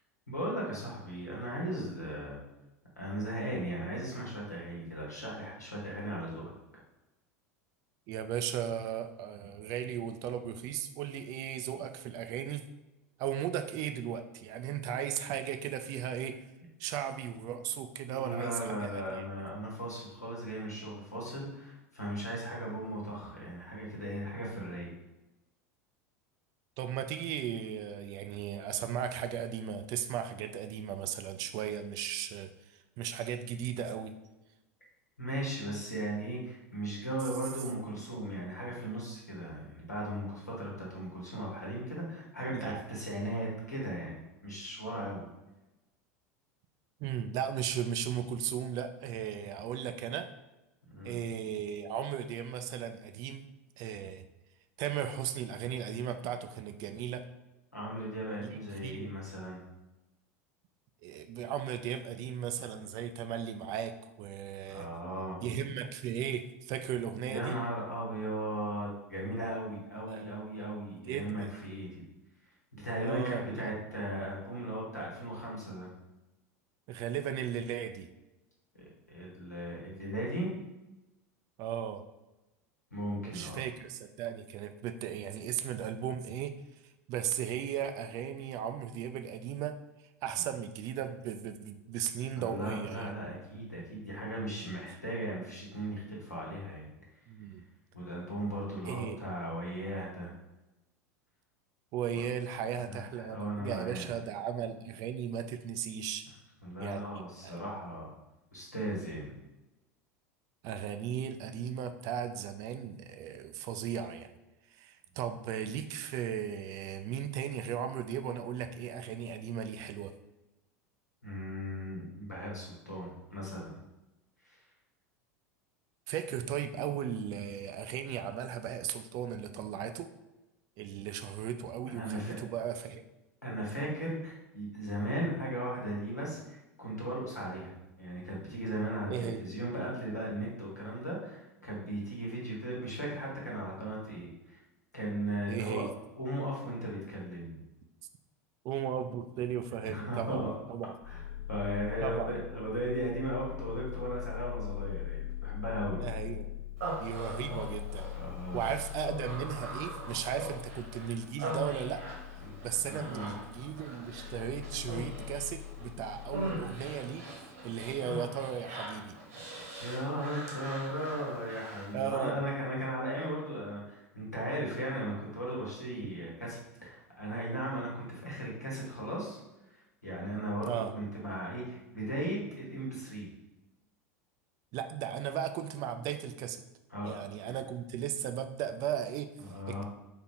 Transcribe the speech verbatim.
بقول لك يا صاحبي، انا عايز انا زهقان يعني عايز اسمع شويه اغاني كده. رشح لي شويه اغاني على ذوقك. يا باشا، آه، غالي والطلب رخيص. قول لي ايه ذوقك في الاغاني او مودك ايه دلوقتي؟ يعني انت عايز حاجه كده فيها ايه، شعبي ورقص وكده، ولا عايز لا لا حاجه لا، هاديه؟ انا انا فاصل خالص، جاي من الشغل فاصل. فمش عايز حاجه بوم وطخ، يعني حاجه كده، ايه، حاجه في الرايق. طب ما تيجي آه، يعني اسمعك حاجه قديمه، تسمع حاجات قديمه مثلا شويه، مش مش حاجات جديده قوي. ماشي، بس يعني ايه، مش جو برضه ام كلثوم، يعني حاجه في النص كده، يعني بعد ام الفتره بتاعت ام كلثوم او حليم كده. حاجه بتاعت لا. التسعينات كده، يعني مش ورا قوي. مم. لا، مش مش ام كلثوم، لا. آه، اقول لك انا. آه، عمرو دياب مثلا قديم. آه، تامر حسني الاغاني القديمه بتاعته كانت جميله. عمرو دياب قديم ليك زي ايه في مثلا؟ عمرو دياب قديم مثلا زي تملي معاك اه، ويهمك في ايه، فاكر الاغنيه يا دي؟ نهار ابيض، جميله قوي قوي آه، قوي قوي، يهمك جدا. في ايه دي؟ دي تقريبا كانت اه، بتاعت آه، البوم اللي هو بتاع ألفين وخمسة ده. غالبا الليله دي. ال- الليلة دي. اه، ممكن، مش اه. فاكر صدقني كانت بت... يعني اسم الالبوم ايه. بس هي اغاني عمرو دياب القديمه احسن من الجديده ب... ب... ب... بسنين لا ضوئيه لا يعني. لا، اكيد اكيد، دي حاجة مش محتاجة، يعني مفيش اتنين يختلفوا عليها يعني. مم. والألبوم برضو اللي هو ايه، بتاع وياه ده. ويا الحياة هتحلى لما نرجع يا باشا، وانا ده عمل أغاني ما تتنسيش. لا لا، هو يعني الصراحة أستاذ يعني. أغانيه القديمة بتاعت زمان آه، فظيعة يعني. طب ليك في مين تاني غير عمرو دياب، وأنا أقول لك إيه أغاني قديمة ليه حلوة؟ مم، بهاء سلطان مثلا. فاكر طيب أول آه، أغاني عملها بقى سلطان اللي طلعته، اللي شهرته قوي انا ف... وخلته بقى فاهم؟ انا فاكر زمان حاجة واحدة ليه بس، كنت برقص عليها، يعني كانت بتيجي زمان على إيه هي؟ التلفزيون بقى قبل بقى النت والكلام ده. كانت بتيجي فيديو كده، مش فاكر حتى كان على قناة ايه. كان آه، اللي إيه هو هي؟ قوم اقف وانت بتكلمني. قوم أبو الدنيا وفهمني، طبعا طبعا. فيعني هي طبعا. الأغنية الأغنية دي قديمة أوي، كنت والله كنت برقص عليها وأنا صغير، يعني كنت بحبها أوي. ايوه، دي رهيبة جدا. وعارف اقدم منها ايه؟ مش عارف انت كنت من الجيل ده ولا لا، بس انا من الجيل اللي اشتريت شريط كاسيت بتاع اول اغنية ليه، اللي هي يا ترى يا حبيبي. يا ترى يا حبيبي، انا انا اه. كان انا كان على ايامي برضه أنا. انت عارف يعني، انا كنت برضه بشتري كاسيت. انا اي نعم، انا كنت في اخر الكاسيت خلاص. يعني انا برضه اه. كنت مع ايه، بداية الام بي ثري. لا، ده انا بقى كنت مع بداية الكاسيت. اه يعني انا كنت لسه ببدأ بقى ايه، اه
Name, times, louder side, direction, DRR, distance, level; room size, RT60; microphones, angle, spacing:
voice 1, 0.3-2.4 3.0-6.5 18.0-24.9 35.2-44.2 44.4-45.2 50.9-51.2 57.7-59.6 64.7-65.4 67.3-72.0 72.7-75.9 79.1-80.5 82.9-83.7 90.4-90.5 92.4-96.9 97.9-100.3 102.1-102.2 102.8-104.1 106.6-108.1 108.5-109.3 121.2-123.7 124.4-124.6 131.9-132.4 133.4-137.7 138.0-144.6 144.9-145.8 146.2-147.6 149.8-150.4 151.0-151.2 151.5-156.0 158.1-158.7 162.4-162.6 162.9-163.3 169.8-179.4 180.0-183.3 186.9-187.6 189.4-189.8, right 1 dB, 85° left, -4 dB, 1.3 m, -37 dB
voice 2, 8.1-12.6 13.2-16.4 16.8-19.2 26.8-32.5 33.0-34.1 42.5-42.8 47.0-50.3 51.0-53.4 53.8-54.2 54.8-57.3 58.4-59.1 61.0-64.9 65.4-67.6 70.1-70.3 70.9-71.5 73.0-73.7 76.9-78.1 81.6-82.0 83.2-86.6 87.1-89.8 90.2-93.1 94.9-95.0 97.3-97.6 98.9-99.2 101.9-106.3 106.8-107.6 110.6-114.3 114.7-120.1 126.1-130.1 130.8-133.0 139.1-139.4 145.5-145.9 148.6-150.9 152.0-152.3 156.0-156.5 157.0-158.1 158.5-162.0 162.6-169.2 171.9-172.4 176.0-176.1 180.7-180.9 184.7-186.6 187.0-189.3 189.7-189.8, right 9 dB, 45° right, 9 dB, 0.4 m, -36 dB
sound 1, 151.0-168.0, left 13 dB, 50° left, 0.9 m, -42 dB
Human voice, 156.8-172.0, right 2 dB, 65° right, 1.1 m, -42 dB
4.4 x 2.8 x 3.9 m, 1.0 s
figure-of-eight pair, 80°, 9 cm